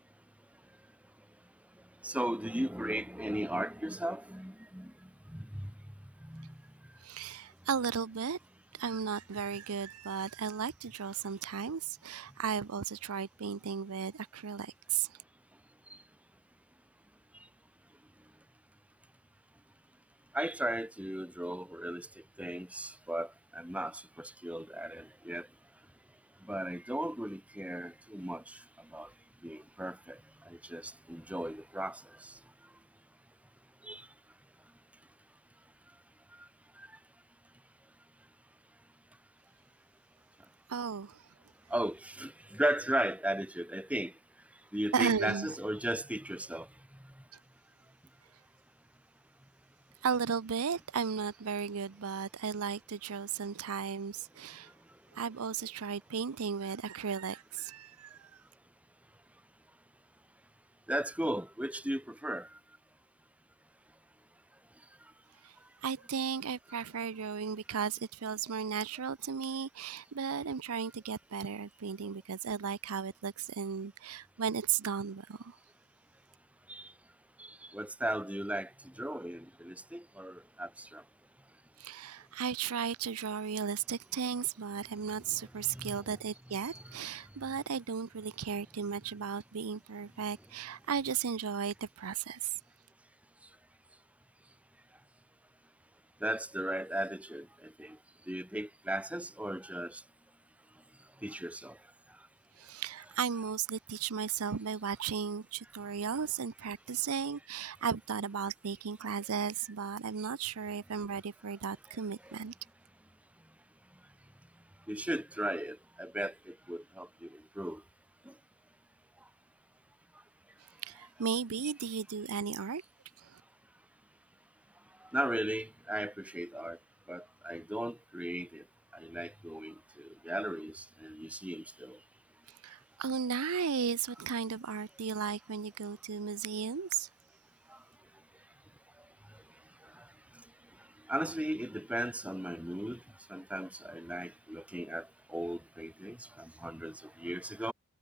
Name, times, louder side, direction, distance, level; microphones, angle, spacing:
voice 1, 2.0-4.9 5.3-5.4 6.3-6.5 20.3-22.1 22.4-25.5 26.5-28.4 28.9-29.1 29.4-30.2 30.7-32.3 33.9-34.0 41.7-44.1 44.7-46.7 60.9-62.5 76.7-76.9 77.7-78.7 79.0-81.0 85.7-86.0 86.7-87.1 96.2-97.5 97.8-98.0 98.3-100.0 101.2-101.7 114.9-117.1 117.6-117.8 125.1-126.8 127.1-128.6 129.0-132.0 141.1-143.0 143.3-147.7, right 1 dB, 5° right, 2.5 m, -36 dB
voice 2, 7.0-8.4 8.7-15.2 40.7-41.2 44.9-45.6 50.0-54.7 55.1-58.4 65.4-65.5 65.8-75.6 81.8-92.5 102.6-112.5 120.8-122.8 123.2-123.4 132.5-137.1, right 6 dB, 85° right, 0.7 m, -35 dB
head